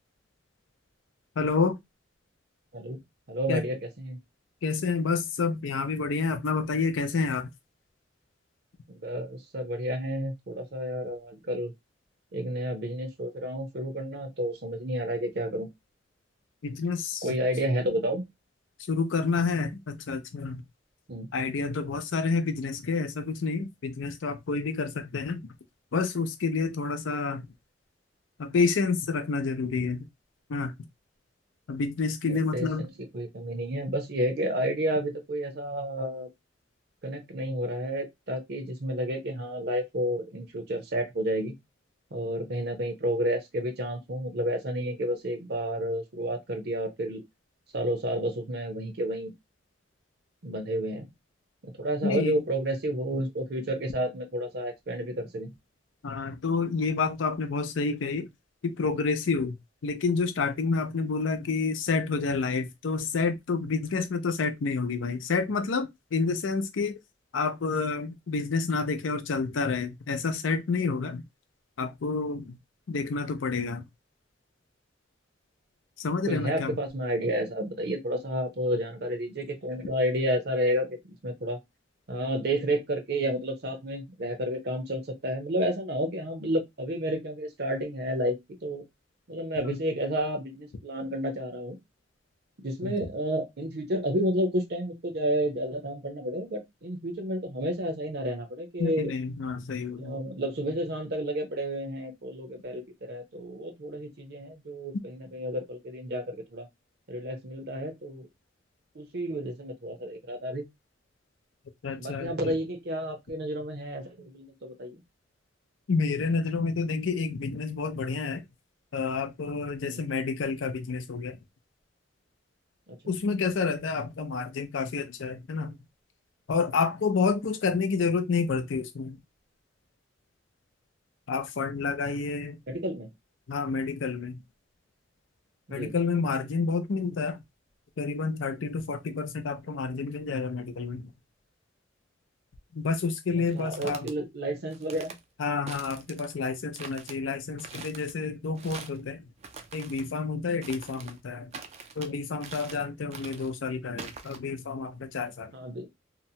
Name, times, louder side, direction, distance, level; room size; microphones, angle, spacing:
voice 1, 1.4-1.8 3.5-3.6 4.6-7.5 16.6-17.3 18.9-20.6 21.3-25.4 25.9-27.5 28.4-30.1 30.5-30.7 31.7-32.8 52.0-52.4 56.0-58.3 58.6-59.6 59.8-67.0 67.3-71.2 71.8-72.6 72.9-73.8 76.0-76.8 89.6-89.7 92.8-92.9 98.8-100.1 111.8-112.5 115.9-118.4 118.9-121.4 123.1-125.8 126.5-129.2 131.3-132.6 133.5-134.4 135.7-137.4 138.0-141.1 142.7-144.1 145.4-149.2 149.7-151.5 152.0-155.5, left 4 dB, 85° left, 0.5 m, -29 dB
voice 2, 3.3-4.2 8.9-11.7 12.3-15.7 17.2-18.2 21.1-21.3 32.3-32.9 33.1-36.3 37.0-41.5 42.1-47.2 47.7-49.3 50.4-51.1 51.6-55.5 76.2-81.6 82.1-88.4 88.6-88.9 89.3-91.8 92.6-99.1 100.0-106.7 107.1-108.3 108.9-110.6 112.0-115.0 119.8-120.0 122.9-123.0 132.7-133.1 135.7-135.9 143.5-145.1 152.7-152.8 155.5-155.9, equal, 55° right, 0.7 m, -31 dB
sound 1, 143.5-144.1 144.7-145.2 145.7-146.3 146.7-147.2 147.6-148.1 148.6-149.0 149.4-150.1 150.6-151.2 151.5-152.1 152.4-152.8 153.1-153.5 154.0-154.4, right 5 dB, 35° right, 0.3 m, -43 dB
2.8 x 2.1 x 2.7 m
head